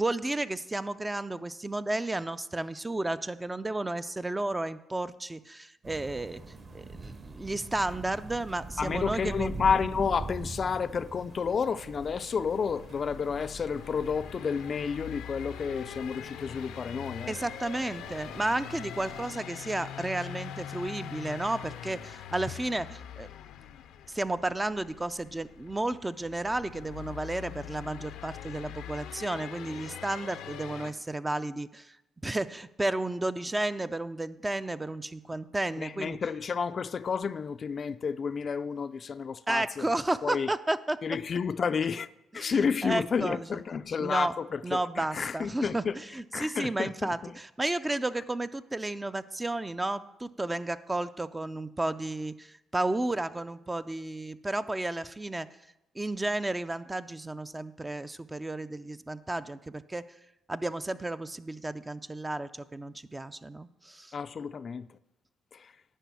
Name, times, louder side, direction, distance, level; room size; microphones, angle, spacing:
voice 1, 0.0-6.4 6.7-9.6 17.3-23.3 24.1-32.0 32.2-36.2 39.5-41.0 42.3-43.5 44.0-44.3 44.6-55.5 56.0-60.0 60.5-64.1, right 2 dB, 15° right, 0.4 m, -32 dB
sound 1, 5.8-19.4, right 3 dB, 45° right, 1.7 m, -43 dB
voice 2, 8.8-17.3 35.8-39.9 40.2-40.5 41.0-42.1 42.3-46.0 46.3-47.3 64.1-65.0 65.5-65.7, left 6 dB, 45° left, 0.4 m, -31 dB
sound 2, 11.3-30.9, left 10 dB, 90° left, 0.6 m, -43 dB
10.0 x 5.4 x 8.3 m
cardioid pair, 90°, 0 cm